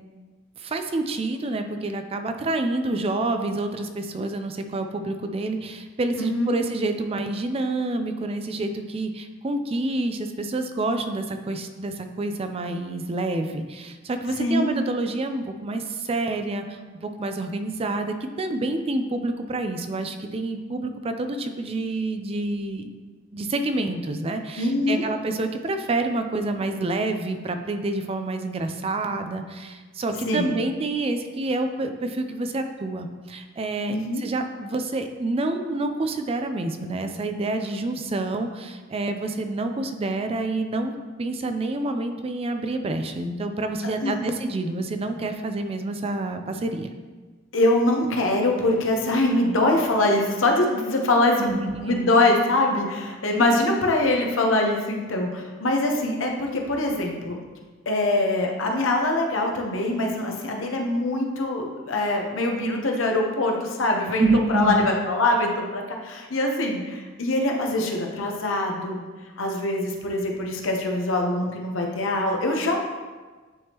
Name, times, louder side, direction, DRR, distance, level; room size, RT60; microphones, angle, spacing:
voice 1, 0.6-22.9 23.3-46.9 51.4-52.0 64.2-64.9, right 2 dB, 30° right, 7 dB, 0.4 m, -28 dB
voice 2, 6.2-6.5 14.4-14.7 24.6-25.0 30.3-30.5 33.9-34.2 44.0-44.2 47.5-57.4 57.9-69.0 69.4-72.9, left 2 dB, 85° left, 1 dB, 0.8 m, -23 dB
9.3 x 3.5 x 2.9 m, 1.4 s
head